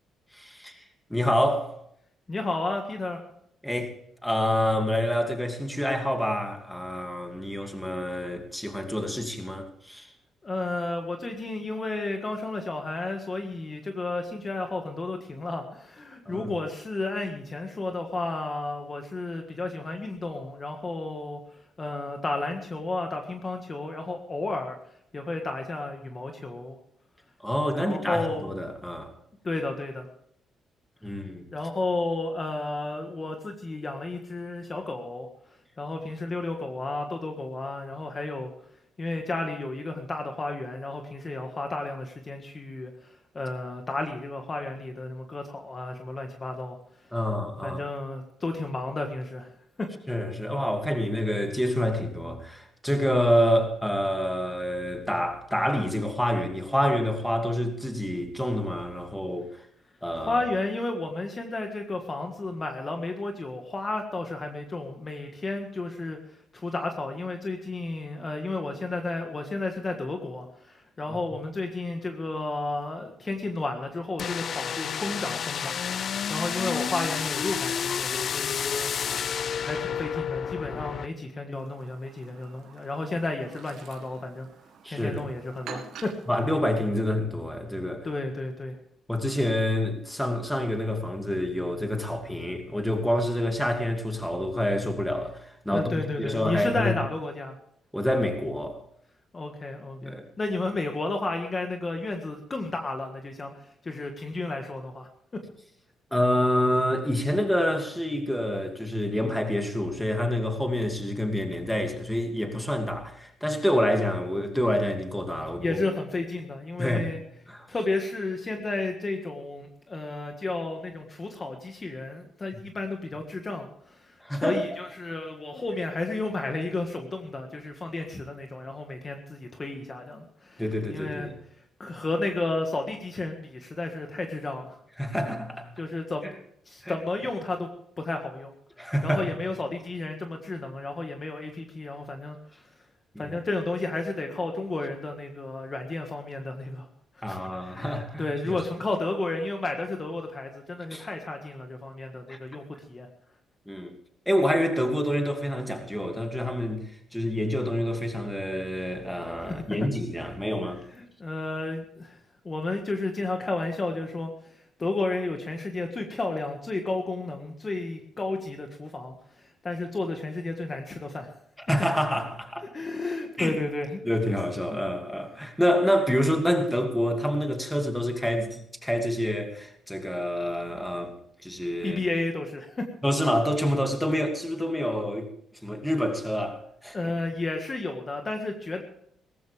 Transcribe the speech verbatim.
你好。你好啊，Peter。哎，啊、我们来聊聊这个兴趣爱好吧。啊、你有什么喜欢做的事情吗？呃，我最近因为刚生了小孩，所以这个兴趣爱好很多都停了。如果是按以前说的话，我是比较喜欢运动，然后呃打篮球啊，打乒乓球，然后偶尔也会打一下羽毛球。哦，那然你打很多后，的啊。对的对的。嗯。然后呃，我自己养了一只小狗，然后平时遛遛狗啊，逗逗狗啊，然后还有因为家里有一个很大的花园，然后平时也要花大量的时间去呃打理这个花园里的什么割草啊，什么乱七八糟，嗯反嗯。正都挺忙的平时。是是，哇，我看你那个接触还挺多。这个呃，打打理这个花园，你花园的花都是自己种的吗？然后呃，花园，因为我们现在这个房子买了没多久，花倒是还没种，每天就是除杂草。因为最近，呃，因为我现在在，我现在是在德国，然后我们最近这个天气暖了之后，这个草就疯长疯长。然后因为我花园里有六盆植物，所以还挺费劲的，基本上没几天就要弄一下，没几天就弄一下。然后现在也是乱七八糟，反正天天弄是，也是很乱。哇，六百平真的很多哎，这个。对对对。我之前上上一个那个房子有这个草坪，我就光是这个夏天除草我都快受不了了，然后呃，冬对对对，天的时候你是在哪还那个。个国家？我在美国。OK OK，对。那你们美国的话，应该那个院子更大了，那就像就是平均来说的话。呃，以前那个是一个就是联排别墅，所以它那个后面其实跟别人连在一起，所以也不算大。但是对我来讲，我对我来讲已经够大了。我我也是很费劲的，因对。为特别是现在这种呃叫那种除草机器人，它一般都比较智障，所以就是我后面还是又买了一个手动的，就是放电池的那种，然后每天自己推一下这样的，对对对因为对对。和那个扫地机器人比实在是太智障了。就是怎怎么用它都不太好用，然后也没有扫地机器人这么智能，然后也没有 A P P，然后反正反正这种东西还是得靠中国人的那个软件方面的那个。啊。对，如果纯靠德国人，因为我买的是德国的牌子，真的是太差劲了这方面的那个用户体验。嗯。哎，我还以为德国东西都非常讲究，但是他们就是研究的东西都非常的呃严谨，这样没有吗？呃，我们就是经常开玩笑，就是说德国人有全世界最漂亮、最高功能、最高级的厨房，但是做的全世界最难吃的饭。对对对。这个挺好笑的。呃呃，那那比如说，那德国他们那个车子都是开开这些这个呃，就是 B B A 都是。都是吗？都全部都是都没有，是不是都没有什么日本车啊？呃，也是有的，但是绝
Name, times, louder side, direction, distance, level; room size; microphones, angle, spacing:
voice 1, 0.3-0.8 1.1-1.7 3.6-3.9 4.2-10.1 16.3-16.5 27.4-29.1 31.0-31.5 47.1-47.8 50.1-59.5 60.0-60.4 71.1-71.2 84.8-85.3 86.3-88.1 89.1-97.0 97.9-98.8 100.0-100.2 106.1-115.8 116.8-117.1 117.5-117.7 124.2-124.7 130.6-131.4 135.0-135.7 136.2-136.3 136.8-136.9 138.8-139.2 143.1-143.4 147.2-148.6 150.9-151.0 152.3-152.4 153.7-153.9 154.3-156.8 157.1-160.8 171.6-172.6 173.4-173.6 174.0-181.1 181.4-182.0 183.0-185.3 185.6-187.0, equal, 5° left, 2.5 m, -27 dB
voice 2, 2.3-3.2 10.4-24.8 25.1-26.8 27.7-28.5 29.4-30.1 31.5-35.3 35.8-38.5 39.0-46.8 47.6-49.5 49.8-49.9 60.2-66.2 66.5-78.9 79.2-84.5 84.9-86.1 88.0-88.8 95.7-97.6 99.3-105.1 115.6-117.2 117.7-130.7 130.9-131.3 131.8-134.8 135.8-136.3 136.7-137.7 138.0-138.5 139.0-142.6 143.2-146.9 147.3-153.1 159.4-159.5 160.9-162.2 162.4-171.4 172.7-174.0 181.8-182.9 186.9-188.8, left 2 dB, 30° left, 1.7 m, -32 dB
sound 1, 74.2-81.1, left 8 dB, 55° left, 0.5 m, -30 dB
Chirp tweet, 81.5-86.6, right 7 dB, 75° right, 1.9 m, -47 dB
18.0 x 14.5 x 3.5 m
cardioid pair, 90°, 0 cm